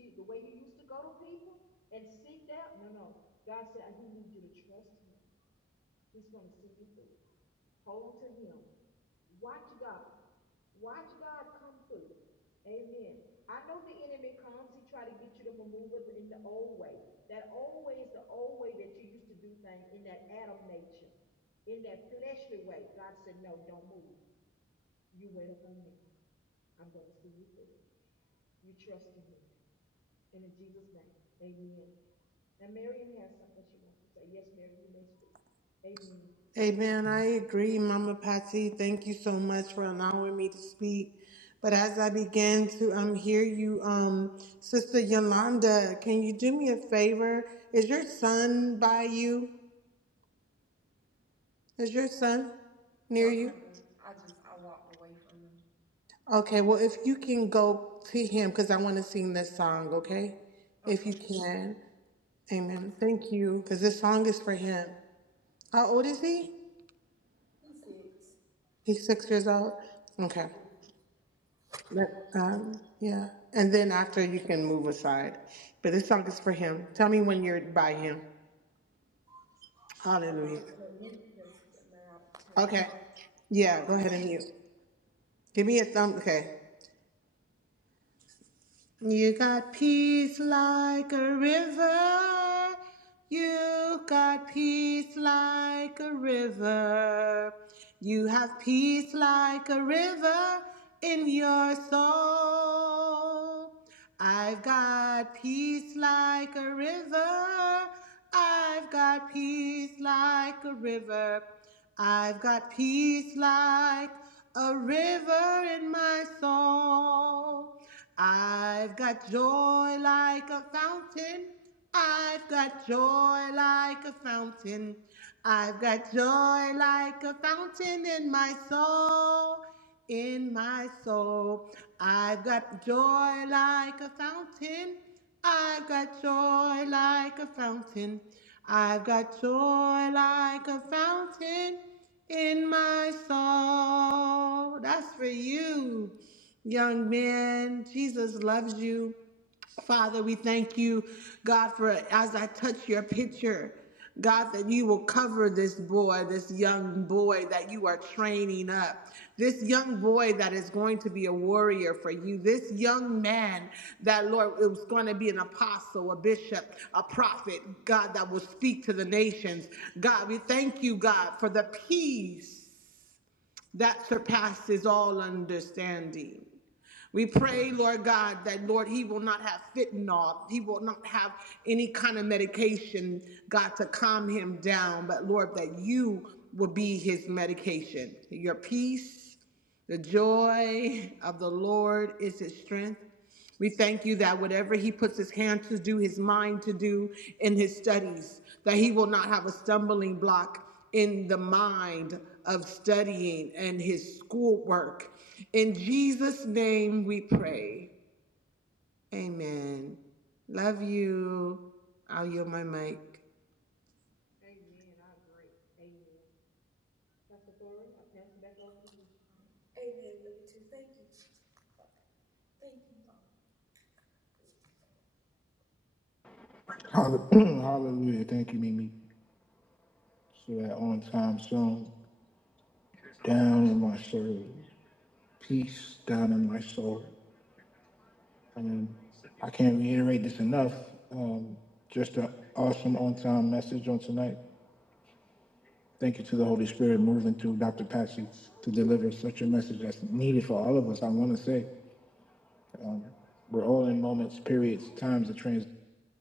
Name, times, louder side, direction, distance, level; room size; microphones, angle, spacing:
voice 1, 0.0-1.6 1.9-3.1 3.5-5.2 6.1-7.2 7.8-8.7 9.3-10.1 10.7-12.1 12.6-13.2 13.5-17.0 17.3-21.1 21.7-24.2 25.1-26.0 26.8-27.8 28.6-29.5 30.3-31.9 32.6-35.3 35.8-36.3 214.4-216.3 217.3-219.1, left 2 dB, 70° left, 4.9 m, -48 dB
voice 2, 36.6-41.1 41.3-44.3 44.6-49.5 51.8-52.5 53.1-53.5 56.3-60.3 60.9-61.7 62.5-64.9 65.7-66.5 68.9-69.8 70.2-70.5 71.9-72.1 72.3-78.2 80.0-80.6 82.6-82.9 83.5-84.5 85.5-86.5 89.0-92.8 93.3-97.6 98.0-100.7 101.0-103.7 104.2-111.4 112.0-114.2 114.5-121.5 121.9-129.6 130.1-135.0 135.4-138.2 138.6-141.8 142.3-146.1 146.6-149.1 149.8-153.7 154.0-172.6 173.7-176.4 176.9-183.2 183.5-189.3 189.9-192.9 193.6-200.6 200.9-205.0 205.2-207.9 209.1-210.0 210.5-211.6 212.1-213.0, right 3 dB, 45° right, 0.8 m, -28 dB
voice 3, 53.1-55.6 60.8-61.2 62.6-62.9 66.1-66.2 67.6-68.4 70.5-71.8 72.5-72.6 74.1-74.2 79.3-83.0 83.6-84.2 219.3-219.5 219.7-221.3 221.8-221.9 222.6-223.2 223.7-223.8 224.4-225.0, right 1 dB, 20° right, 5.7 m, -52 dB
voice 4, 226.2-228.9 230.3-231.9 233.0-234.7 235.4-237.1 238.6-241.6 241.9-244.4 246.0-251.7 252.7-253.1 253.5-255.6, equal, 10° left, 0.9 m, -29 dB
27.0 x 23.5 x 8.6 m
head